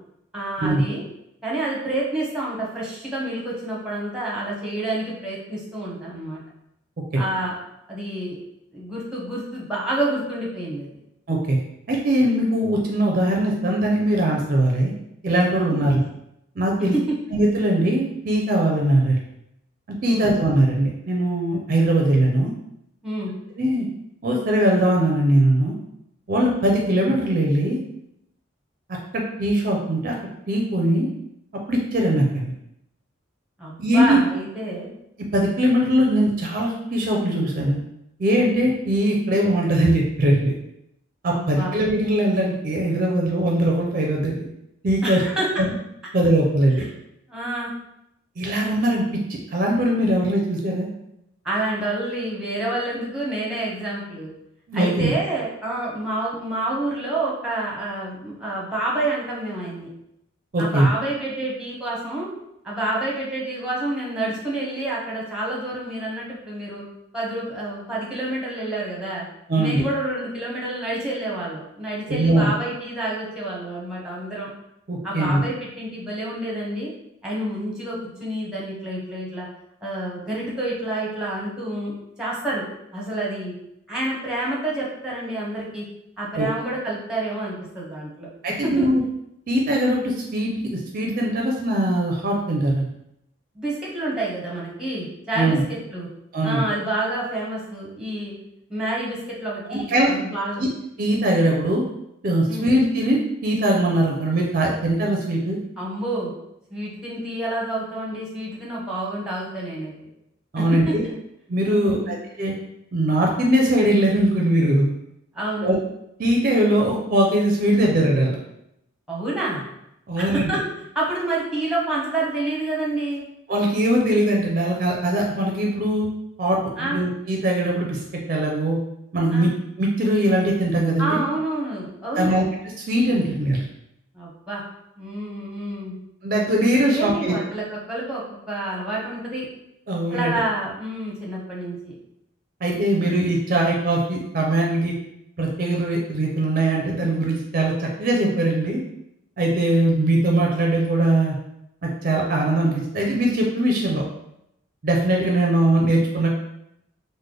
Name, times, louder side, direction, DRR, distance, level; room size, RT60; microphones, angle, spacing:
voice 1, 0.3-1.0 1.4-6.4 7.1-7.6 7.9-8.4 8.7-11.0 15.7-15.9 16.8-17.0 20.0-20.3 23.0-23.3 33.6-34.9 41.3-41.7 45.0-45.5 46.7-46.8 47.3-47.7 51.4-54.3 54.7-59.9 60.6-62.3 62.6-66.8 67.1-69.2 69.6-74.5 75.0-76.9 77.2-79.5 79.8-81.9 82.2-82.6 82.9-83.5 83.9-85.9 86.2-88.3 88.8-88.9 93.5-96.1 96.4-98.3 98.7-100.6 102.5-102.7 105.8-106.3 106.7-109.9 110.6-110.9 111.7-112.1 115.3-115.8 119.1-119.6 120.2-120.6 120.9-123.2 126.8-127.0 129.3-129.5 131.0-132.4 134.1-134.6 135.0-135.9 136.9-139.5 140.1-141.9, right 1 dB, 5° right, -5 dB, 0.7 m, -28 dB
voice 2, 11.9-14.9 15.2-16.0 16.6-16.9 17.3-19.2 19.9-22.5 23.6-23.9 24.2-25.8 26.3-27.8 29.1-30.1 30.5-31.1 31.7-32.5 33.8-34.2 35.3-37.8 38.2-40.5 41.2-44.3 44.8-45.2 46.1-46.8 48.4-49.2 49.5-50.9 54.7-55.1 60.5-60.9 69.5-69.8 72.1-72.5 74.9-75.4 86.4-86.5 88.4-89.0 89.5-90.7 90.9-92.9 95.3-95.6 96.3-96.6 99.7-100.1 100.6-100.7 101.0-101.8 102.2-105.6 110.5-111.0 111.5-112.5 112.9-114.9 115.6-115.8 116.2-118.4 120.1-120.6 123.5-126.1 126.4-128.8 129.1-129.5 129.8-131.2 132.2-132.4 132.9-133.6 136.2-137.3 139.9-140.4 142.6-144.9 145.4-148.8 149.4-151.4 151.8-154.0 154.8-156.3, right 1 dB, 45° right, -1 dB, 0.4 m, -21 dB
3.2 x 2.0 x 3.7 m, 0.80 s
head